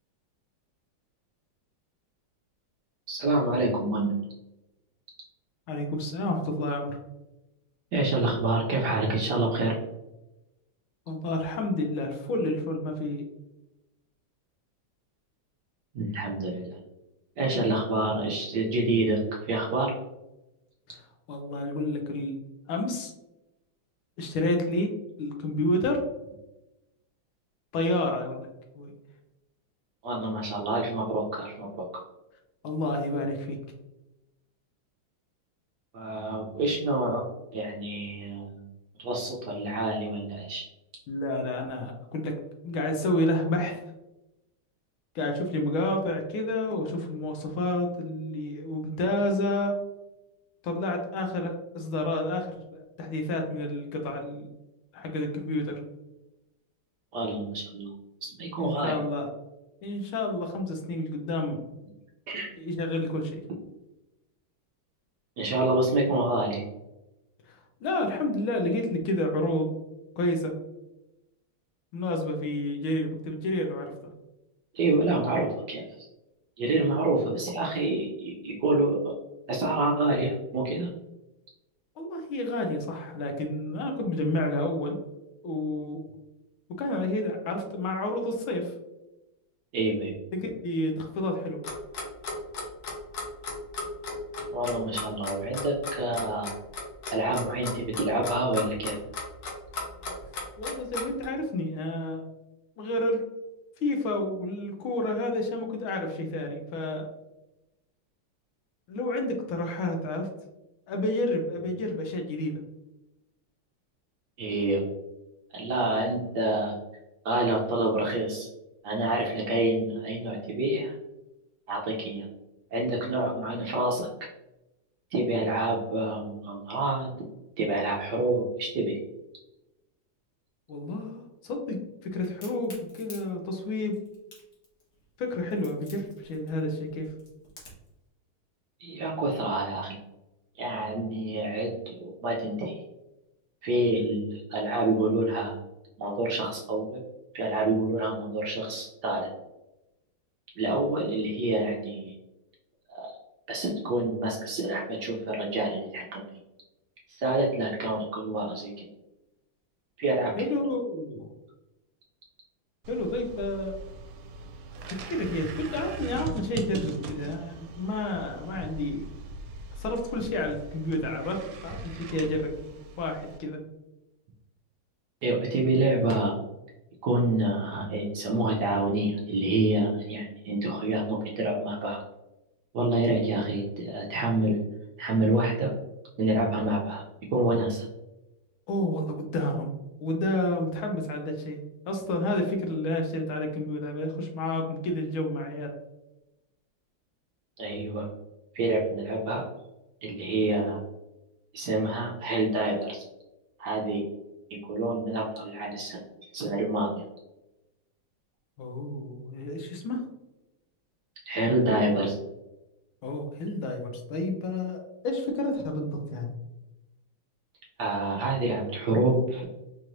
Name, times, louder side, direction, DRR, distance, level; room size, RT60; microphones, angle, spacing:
voice 1, 3.1-4.2 7.9-9.8 15.9-16.8 17.4-19.9 30.0-32.0 35.9-37.2 37.5-38.6 39.0-40.7 57.1-57.9 58.2-59.0 62.3-62.5 65.4-66.6 74.7-75.8 76.6-79.1 79.5-80.9 89.7-90.1 94.5-96.5 97.1-99.0 114.4-114.9 115.5-116.8 117.2-118.5 118.8-120.9 121.7-122.3 122.7-124.1 125.1-127.1 127.6-129.0 138.8-140.0 140.6-142.8 143.6-145.6 146.0-147.0 147.3-149.3 150.6-152.1 152.9-153.2 153.5-156.2 157.1-158.9 160.0-160.3 175.2-176.3 177.0-182.0 182.7-184.6 185.0-185.7 186.2-187.0 187.3-187.8 197.6-198.1 198.5-199.4 200.0-200.8 201.5-203.0 203.6-204.1 204.5-206.0 206.3-207.0 211.3-212.2 217.8-219.4, right 2 dB, 70° right, -2 dB, 1.1 m, -27 dB
voice 2, 5.7-7.0 11.1-13.2 20.9-21.0 21.3-22.4 22.7-23.1 24.2-24.9 25.2-26.0 27.7-28.5 28.7-28.9 32.6-33.6 41.1-42.3 42.6-43.8 45.1-49.8 50.6-54.5 54.9-55.8 58.6-59.3 59.8-61.6 62.6-63.4 67.5-67.6 67.8-69.7 70.2-70.5 71.9-74.1 82.0-85.0 85.4-86.0 86.8-88.7 90.3-91.6 100.6-102.3 102.8-103.2 103.8-107.1 108.9-110.3 110.9-112.6 130.7-134.0 135.2-137.1 160.4-161.3 162.9-163.7 164.9-169.0 169.8-172.6 173.0-173.6 188.7-189.7 190.0-195.7 208.6-210.1 213.0-216.3, left 1 dB, 80° left, 4 dB, 1.5 m, -30 dB
Clock, 91.6-101.2, left 3 dB, 65° left, 1.4 m, -35 dB
Crack, 132.2-137.9, left 2 dB, 45° left, 1.4 m, -50 dB
sound 1, 162.8-173.4, right 3 dB, 85° right, 1.4 m, -40 dB
4.6 x 3.0 x 2.5 m, 0.95 s
omnidirectional pair, 2.3 m